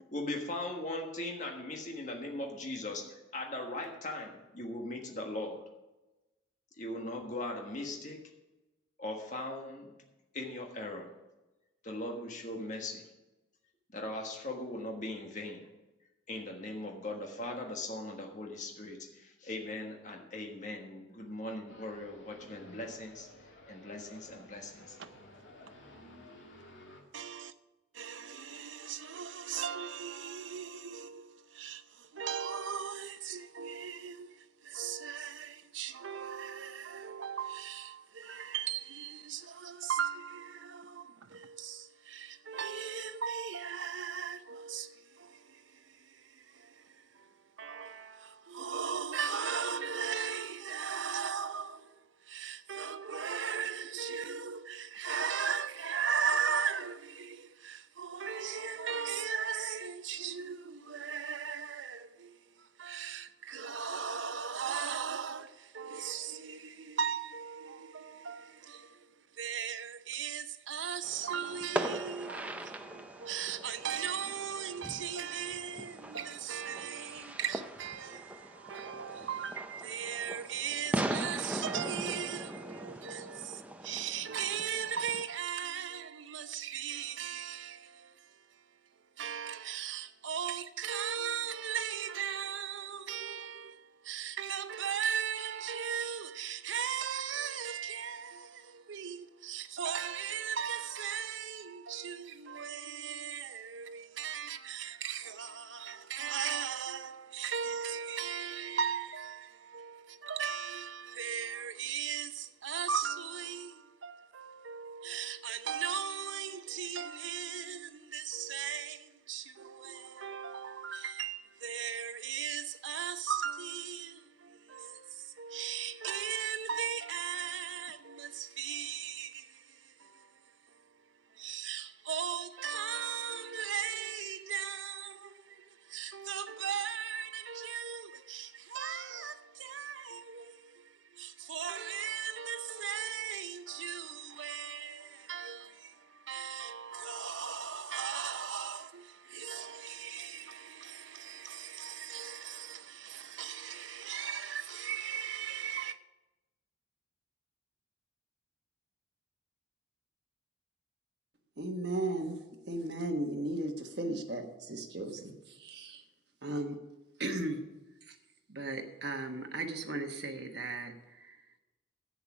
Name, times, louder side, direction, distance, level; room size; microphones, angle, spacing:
voice 1, 0.1-5.6 6.8-8.2 9.0-9.9 10.3-11.1 11.8-13.0 13.9-15.6 16.3-23.3 23.7-25.0, left 1 dB, 40° left, 1.5 m, -39 dB
sound 1, 21.7-27.0, left 1 dB, 70° left, 2.0 m, -54 dB
voice 2, 27.1-27.5 27.9-34.4 34.6-46.9 47.1-47.3 47.6-51.9 52.3-69.0 69.4-88.1 89.2-129.7 130.0-130.3 131.4-156.0, right 8 dB, 80° right, 0.7 m, -38 dB
Fireworks, 71.0-85.2, right 1 dB, 10° right, 0.5 m, -40 dB
voice 3, 161.6-162.4 162.7-166.0 166.4-166.8 167.2-167.6 168.1-168.2 168.5-171.4, right 2 dB, 60° right, 1.3 m, -36 dB
10.5 x 8.5 x 6.0 m
head